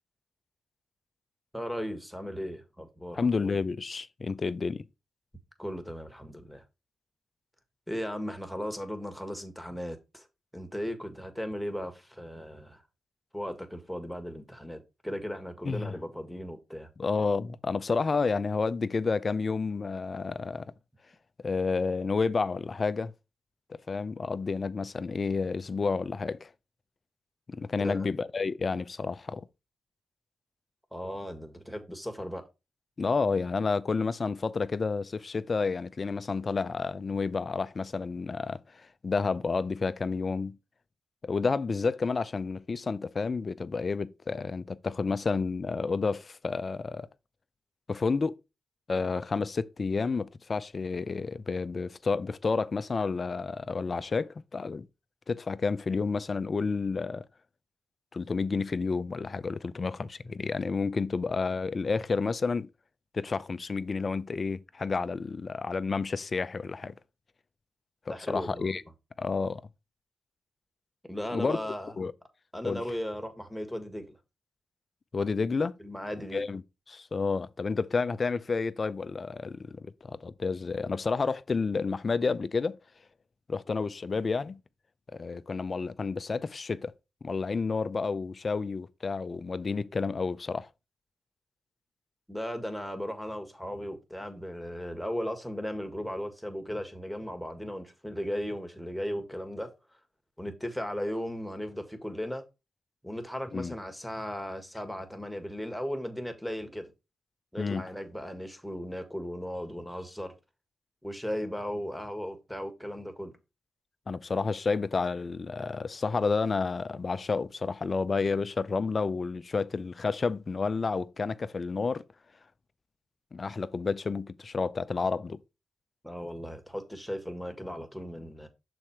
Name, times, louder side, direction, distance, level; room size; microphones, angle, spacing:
voice 1, 1.5-3.2 5.6-6.6 7.9-10.2 10.5-12.8 13.3-16.9 27.8-28.1 30.9-32.4 68.1-68.8 71.0-71.9 72.5-74.1 75.8-76.4 92.3-99.7 100.4-102.4 103.0-106.9 107.5-110.3 111.0-113.3 126.0-128.5, equal, ahead, 1.7 m, -36 dB
voice 2, 3.1-4.8 15.6-15.9 17.0-20.7 21.4-23.1 23.9-26.5 27.5-29.4 33.0-40.6 41.2-47.1 47.9-48.4 48.9-54.9 55.3-57.2 58.1-62.7 63.1-66.9 68.1-68.8 69.2-69.6 71.3-71.6 72.0-72.1 72.6-72.8 75.1-75.7 76.3-76.6 76.9-82.8 83.5-84.6 85.1-86.9 87.2-90.7 103.5-103.7 107.6-107.9 114.1-122.0 123.3-125.4, left 4 dB, 45° left, 0.5 m, -30 dB
6.4 x 4.3 x 4.6 m
supercardioid pair, 50°, 0 cm